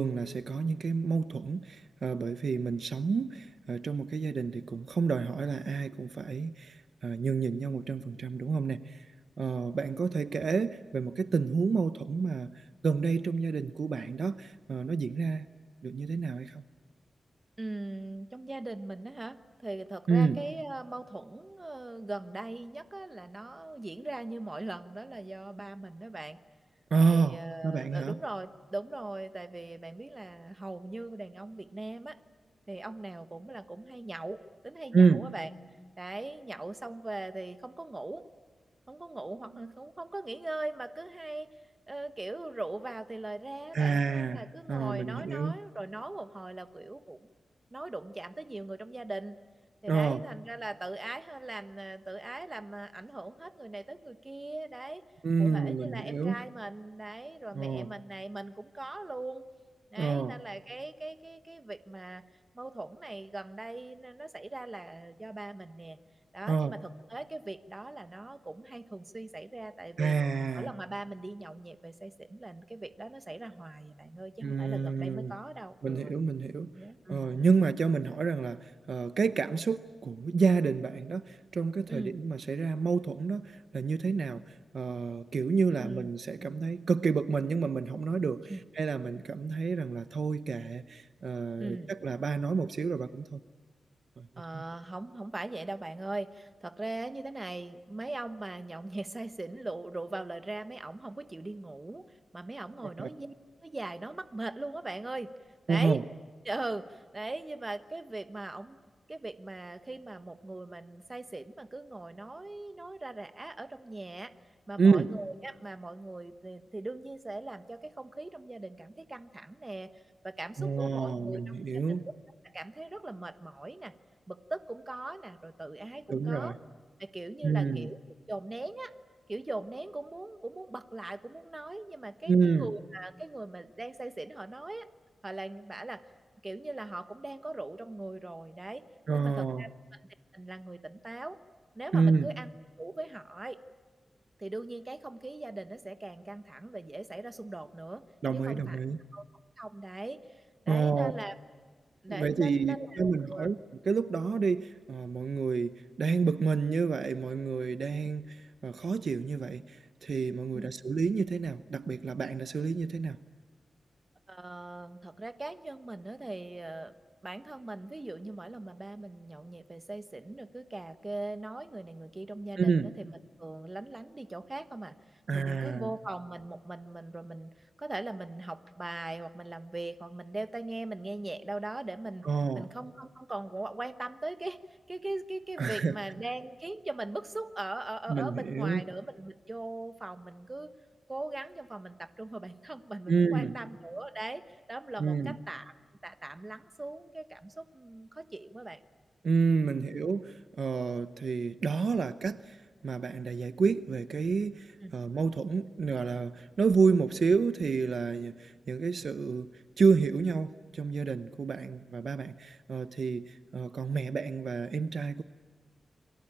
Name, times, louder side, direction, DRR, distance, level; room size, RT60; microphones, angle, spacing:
voice 1, 0.0-9.0 9.4-15.5 15.8-16.6 20.1-20.4 26.9-28.2 34.9-35.3 43.7-44.4 44.7-45.5 49.9-50.2 55.2-56.4 57.5-57.9 60.0-60.4 66.5-66.7 70.0-70.7 74.4-75.3 75.8-76.7 77.1-93.4 94.2-94.3 94.5-94.6 103.0-103.1 105.7-106.0 114.8-115.1 120.6-122.1 126.1-126.6 127.4-127.9 132.3-132.7 139.1-139.6 141.9-142.3 148.2-149.0 150.7-151.1 152.1-153.6 153.9-163.2 172.6-172.9 175.3-175.9 182.2-182.7 185.6-186.0 188.1-188.8 193.1-193.5 195.0-195.4 199.2-202.6 202.8-209.5 209.8-215.2, right 5 dB, 60° right, 12 dB, 0.8 m, -29 dB
voice 2, 17.6-26.4 27.1-32.2 32.7-35.5 36.0-38.2 38.9-41.5 41.9-47.3 47.7-49.4 49.8-55.0 55.4-59.4 59.9-62.2 62.5-66.0 66.3-70.2 70.5-76.1 76.7-77.5 81.9-82.2 85.8-86.1 86.4-86.7 88.5-88.6 91.6-91.9 94.4-103.3 103.6-105.3 105.7-106.0 106.4-108.8 109.1-114.3 114.7-119.9 120.2-121.4 121.9-122.1 122.4-123.9 124.3-126.5 127.0-128.0 128.3-128.9 129.3-134.9 135.2-136.1 136.4-138.8 139.1-139.7 140.3-141.4 141.7-142.5 142.8-143.6 144.4-148.0 148.3-148.8 149.1-149.2 149.6-151.3 152.0-153.5 160.5-160.7 164.3-166.9 167.2-174.9 175.3-182.3 182.5-184.6 184.9-190.7 191.1-195.7 196.0-198.8 199.6-199.8 204.8-204.9, right 2 dB, 25° right, 10 dB, 1.2 m, -40 dB
29.5 x 23.0 x 8.8 m, 1.5 s
wide cardioid pair, 145°, 0 cm